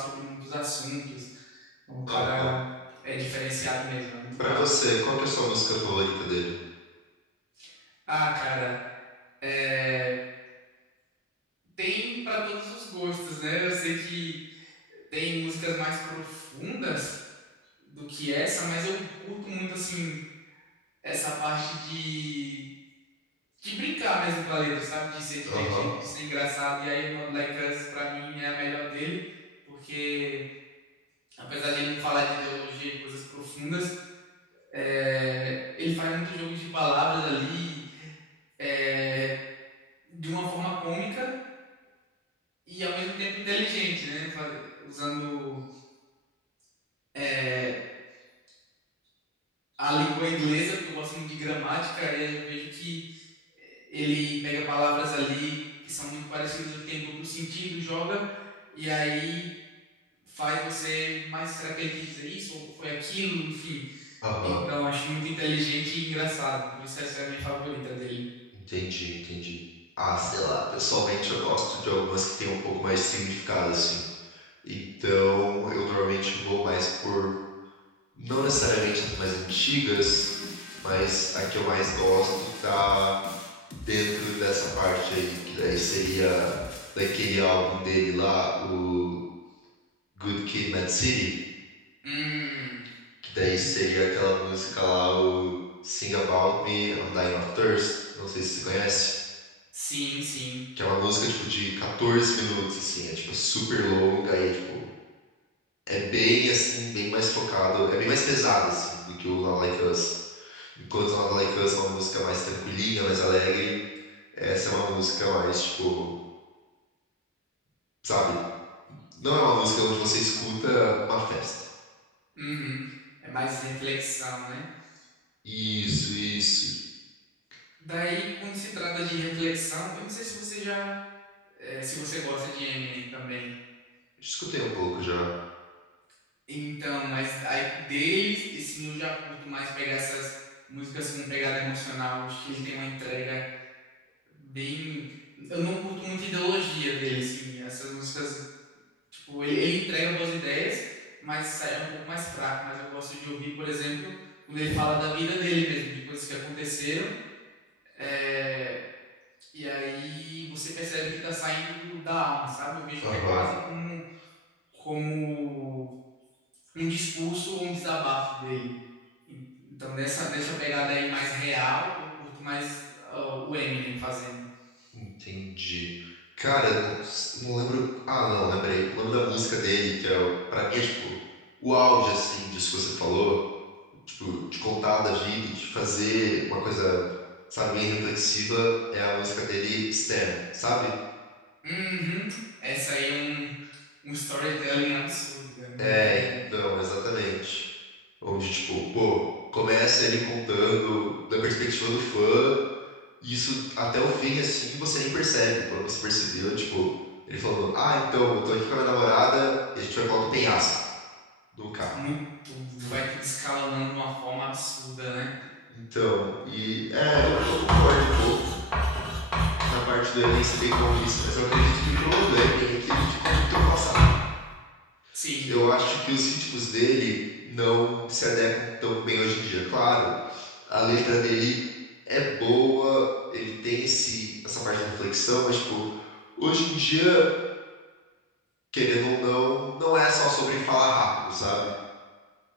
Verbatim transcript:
dos assuntos. O cara é diferenciado mesmo, é muito Pra brabo. você, qual que é a sua música favorita dele? Ah, cara, é... tem pra todos os gostos, né? Eu sei que tem músicas mais profundas do que essa, mas eu curto muito, assim, essa parte de, de brincar mesmo com a letra, sabe? De ser divertido, de Aham. ser engraçado. E aí o Not Like Us, pra mim, é a melhor dele, porque apesar de ele não falar de teologia e coisas profundas, é, ele faz muito jogo de palavras ali, é, de uma forma cômica e ao mesmo tempo inteligente, né? Fa- Usando é, a língua inglesa, porque eu gosto muito de gramática, e aí eu vejo que ele pega palavras ali que são muito parecidas, tem duplo sentido, joga, e aí faz você, mas será que ele quis dizer isso, ou foi aquilo, enfim. Aham. Então acho muito inteligente e engraçado, por isso essa é a minha favorita dele. Entendi, entendi. Ah, sei lá, pessoalmente eu gosto de algumas que tem um pouco mais de significado, assim. Então, eu normalmente vou mais por, não necessariamente as mais antigas, mas a que eu mais gosto tá dentro dessa parte aí, que daí seria daquele álbum dele lá, o Good Kid, Mad City, Hum, que daí seria aquela música lá, o Sing About Me, I'm Dying of Thirst, não sei se você conhece. sim, sim. Que é uma música, tipo, de catorze minutos, assim, é, tipo, super longa e, tipo, é bem, assim, bem mais focado, é bem mais pesado, assim, do que o Not Like Us. Enquanto o Not Like Us é uma música mais tranquilinha, mais alegre, essa é uma música mais, tipo, sabe? Não é uma música onde você escuta uma festa. Uhum. É mais reflexão, né? Isso, isso. Daí, quando se trata de reflexão, eu não sei se você já. é, se você gosta de Eminem também. Escutei um pouco já. Então, mas aí deles, esse eu já curto mais pegar essas músicas com pegada emocional, acho que ele tem uma entrega bem. Eu não curto muito a ideologia dele, assim, essas músicas. Tipo, ele, ele entrega boas ideias, mas sai um pouco mais fraco. Mas eu gosto de ouvir, por exemplo, quando ele fala da vida dele mesmo, de coisas que aconteceram. É, e aí você percebe que tá saindo da alma, sabe? Eu vejo que é Aham. quase como, como um discurso ou um desabafo dele. Então, nessa, nessa pegada aí mais real, eu curto mais ah, o Eminem fazendo. Entendi. Cara, eu não, não lembro. Ah, não, lembrei. O nome da música dele, que é, o- pra mim, é tipo, o auge, assim, disso que você falou. Tipo, de contar da vida, e de fazer uma coisa, sabe, bem reflexiva, é a música dele, Stan, sabe? Uhum. Essa aí é um, um storytelling absurdo, é muito É, bom. então, exatamente. Onde, tipo, pô, começa ele contando da perspectiva do fã, e isso até o fim, assim, você nem percebe. Quando você percebeu, tipo, ele falando, ah, então, eu tô aqui com a minha namorada e a gente vai falar do penhasco do carro. Muito, vai tudo escalonando de uma forma absurda, né? Então, e é, eu concordo um pouco na parte do Enem ser bem comunista, mas eu acredito que o problema é que ele fica muito ultrapassado. Sim. Eu acho que os ritmos dele não se adequam tão bem hoje em dia. Claro, a letra dele é boa, ele tem esse, essa parte de reflexão, mas, tipo, hoje em dia, querendo ou não, não é só sobre falar rápido, sabe?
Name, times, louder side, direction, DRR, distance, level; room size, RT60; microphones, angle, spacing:
voice 1, 0.0-2.6 3.0-4.7 7.6-7.7 8.1-8.7 9.4-10.1 11.8-17.2 17.8-20.1 21.0-22.6 23.6-29.2 29.7-30.4 31.4-33.9 34.7-38.1 38.6-39.3 40.1-41.3 42.7-45.8 47.1-47.7 49.8-53.3 53.7-55.6 55.8-59.5 60.3-68.2 92.0-92.9 99.7-100.6 122.4-122.8 123.2-124.6 127.8-130.9 131.6-133.5 136.5-140.3 140.7-143.7 144.3-145.0 145.4-148.4 149.3-150.8 151.2-154.1 154.5-157.1 157.9-158.8 159.5-164.3 164.7-165.9 166.7-168.7 169.3-169.4 169.6-174.4 191.6-193.8 194.0-196.5 211.9-212.1 212.4-215.3 225.1-225.5, equal, 55° right, -9 dB, 1.2 m, -31 dB
voice 2, 2.1-2.5 4.4-6.5 25.5-25.9 64.2-64.6 68.7-69.6 70.0-74.0 74.6-77.3 78.2-80.3 80.8-83.1 83.9-86.5 87.0-89.2 90.2-91.3 93.2-95.5 95.8-99.1 100.8-104.9 105.9-110.1 110.4-113.8 114.3-116.1 118.0-118.3 119.1-121.5 125.4-126.7 134.2-135.3 163.0-163.4 174.9-176.1 176.4-177.8 178.1-181.1 181.6-183.4 184.2-187.0 187.5-190.9 195.8-197.6 198.2-199.2 199.5-202.6 203.2-206.9 207.3-210.8 211.5-212.0 215.7-218.5 219.7-224.1 225.1-227.2 227.4-231.6 232.1-233.0 233.3-237.3 238.7-241.7, left 1 dB, 75° left, -4 dB, 0.7 m, -26 dB
sound 1, 78.3-87.3, left 2 dB, 45° left, 0.4 m, -41 dB
Writing, 217.1-219.8 220.2-222.6 222.9-224.3, equal, 5° left, 0.6 m, -24 dB
2.8 x 2.0 x 3.5 m, 1.3 s
head